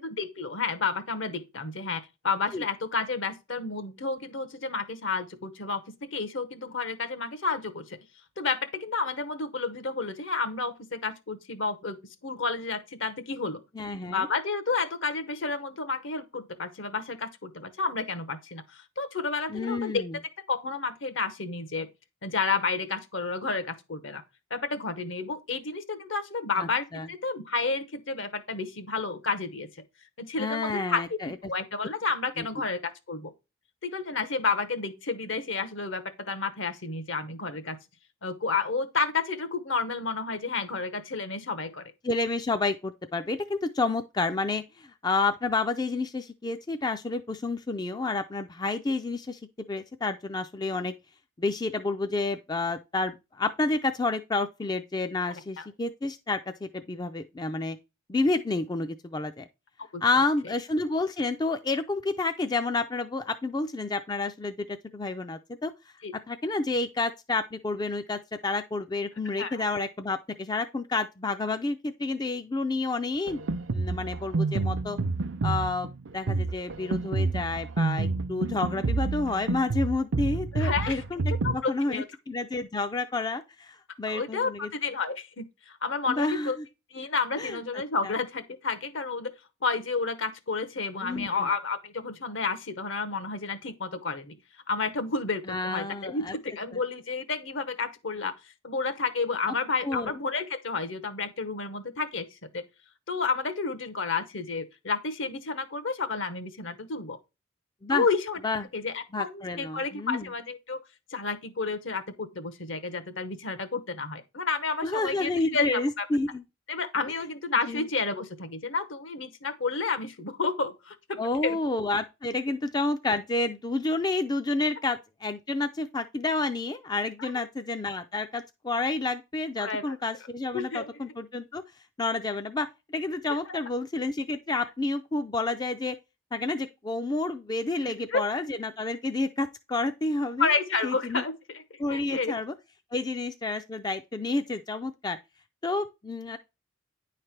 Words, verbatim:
কিন্তু দেখল। হ্যাঁ, বাবাকে আমরা দেখতাম যে হ্যাঁ, বাবা আসলে জি। এত কাজের ব্যস্ততার মধ্যেও কিন্তু হচ্ছে যে মাকে সাহায্য করছে বা অফিস থেকে এসেও কিন্তু ঘরের কাজে মাকে সাহায্য করছে। তো ব্যাপারটা কিন্তু আমাদের মধ্যে উপলব্ধিটা হলো যে হ্যাঁ, আমরা অফিসে কাজ করছি বা অ স্কুল কলেজে যাচ্ছি তাতে কি হলো? হ্যাঁ, হ্যাঁ। বাবা যেহেতু এত কাজের প্রেশার এর মধ্যেও মাকে হেল্প করতে পারছে বা বাসার কাজ করতে পারছে, আমরা কেন পারছি না? তো ছোটবেলা থেকে না ওটা দেখতে, হুম। দেখতে কখনো মাথায় এটা আসেনি যে যারা বাইরে কাজ করে ওরা ঘরের কাজ করবে না। ব্যাপারটা ঘটেনি এবং এই জিনিসটা কিন্তু আসলে বাবার আচ্ছা। ক্ষেত্রে ভাইয়ের ক্ষেত্রে ব্যাপারটা বেশি ভালো কাজে দিয়েছে। ছেলেদের মধ্যে হ্যাঁ, থাকে এটা কিন্তু এটা একটা বলে না যে আমরা কেন ঘরের কাজ করব? ঠিক আছে না? সে বাবাকে দেখছে বিদায় সে আসলে ওই ব্যাপারটা তার মাথায় আসেনি যে আমি ঘরের কাজ আ কো আ ও তার কাছে এটা খুব নরমাল মনে হয় যে হ্যাঁ, ঘরের কাজ ছেলে-মেয়ে সবাই করে। ছেলে-মেয়ে সবাই করতে পারবে। এটা কিন্তু চমৎকার। মানে আ আপনার বাবা যে এই জিনিসটা শিখিয়েছে এটা আসলেই প্রশংসনীয়। আর আপনার ভাই যে এই জিনিসটা শিখতে পেরেছে তার জন্য আসলেই অনেক বেশি এটা বলব যে আ তার আপনাদের কাছে অনেক প্রাউড ফিল এর যে না সে একটা শিখেছে তার কাছে এটা বিভাবে আ মানে বিভেদ নেই কোন কিছু বলা যায়। অবশ্যই, আম অবশ্যই। সুন্দর বলছিলেন তো এরকম কি থাকে যেমন আপনারা ব আপনি বলছিলেন যে আপনার আসলে দুই টা ছোট ভাই বোন আছে। তো জি, আ থাকে না যে এই কাজটা আপনি করবেন, ওই কাজটা তারা করবে এরকম রেখে হ্যাঁ, দেওয়ার একটা ভাব থাকে। সারাক্ষণ কাজ ভাগাভাগির ক্ষেত্রে কিন্তু এইগুলো নিয়ে অনেক উম মানে বলব যে মত আ দেখা যায় যে বিরোধ হয়ে যায় বা একটু ঝগড়া বিবাদও হয় মাঝে মধ্যে। তো হ্যাঁ, এরকমটা এটা কি তো কখনো প্রতিনিয়ত। হয়েছে কিনা যে ঝগড়া করা বা এরকম ওইটাও কোন কিছু? প্রতিদিন হয়। আমার মনে হয় বাহ! কি প্রতিদিন আমরা তিন জনের আচ্ছা। ঝগড়াঝাটি থাকে। কারণ ওদের হয় যে ওরা কাজ করেছে এবং হুম, আমি অ হুম। আ আমি যখন সন্ধ্যায় আসি তখন আমার মনে হয় যে না ঠিক মতো করেনি। আমার একটা ভুল বের আ করতে হয় তাদের ভিতর আচ্ছা, থেকে। আমি আচ্ছা। বলি যে, "এটা কিভাবে কাজ করলা?" তারপর ওরা থাকে এবং আমার ভাই ওহহো! আমার বোনের ক্ষেত্রে হয় যেহেতু আমরা একটা রুমের মধ্যে থাকি একসাথে। তো আমাদের একটা রুটিন করা আছে যে রাতে সে বিছানা করবে, সকালে আমি বিছানাটা তুলব। তো বাহ! ওই সময়টা বাহ! থাকে যে ভাগ এখন করে সে নেওয়া। করে কি হুম। মাঝে, মাঝে একটু চালাকি করে হচ্ছে রাতে পড়তে বসে যায় যাতে তার বিছানাটা করতে না হয়। এখন আমি আমার সময় গিয়ে শুয়ে যাব ইন্টারেস্টিং। ব্যাপারটা। এবার আমিও কিন্তু না জি। শুয়ে চেয়ারে বসে থাকি যে, "না তুমি বিছানা করলে আমি শুবো।" ও ব্যাপারটা এরকম। আচ্ছা এটা কিন্তু চমৎকার যে দুজনেই দুজনের কাজ একজন আছে ফাঁকি দেওয়া নিয়ে, আরেকজন আছে যে না তার কাজ করাই লাগবে। করাই যতক্ষণ কাজ লাগবে। শেষ হবে না ততক্ষণ পর্যন্ত নড়া যাবে না। বাহ! এটা কিন্তু চমৎকার বলছিলেন। সেক্ষেত্রে আপনিও খুব বলা যায় যে থাকে না যে কোমর বেঁধে লেগে পড়া যে না তাদেরকে দিয়ে কাজ করাতেই হবে। করাই সেই ছাড়বো জিনিস কাজ। করিয়ে এই ছাড়বো। এই জিনিসটার আসলে দায়িত্ব নিয়েছে চমৎকার। তো উম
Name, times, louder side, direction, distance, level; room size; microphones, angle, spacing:
voice 1, 0.0-8.0 8.4-13.6 14.1-20.0 20.5-21.9 22.2-24.2 24.5-29.8 30.2-33.3 33.8-37.8 38.2-41.8 55.6-55.7 59.9-60.0 66.0-66.1 69.4-69.6 80.6-81.0 81.4-82.0 84.1-86.6 86.9-94.4 94.7-98.3 98.6-102.6 103.1-107.2 107.9-108.4 108.7-110.8 111.1-116.1 116.7-121.6 127.4-127.5 129.6-130.0 130.5-130.9 133.3-133.6 137.8-138.2 140.4-142.3, left 4 dB, 70° left, 1.0 m, -31 dB
voice 2, 13.8-14.3 19.5-20.2 26.6-27.1 30.4-31.4 42.0-50.9 51.4-57.8 58.1-59.5 60.0-65.7 66.3-73.4 73.7-75.0 75.4-84.7 86.1-86.5 87.4-87.6 88.0-88.1 91.0-91.5 95.5-96.3 99.8-100.1 107.8-108.1 108.4-108.7 109.1-110.3 114.8-116.4 117.7-117.9 121.2-131.6 132.0-136.0 136.3-140.5 140.8-141.2 141.8-142.5 142.9-145.2 145.6-146.4, left 3 dB, 20° left, 0.3 m, -30 dB
Drum kit, 73.3-81.6, right 3 dB, 75° right, 0.6 m, -29 dB
9.6 x 3.3 x 5.8 m
head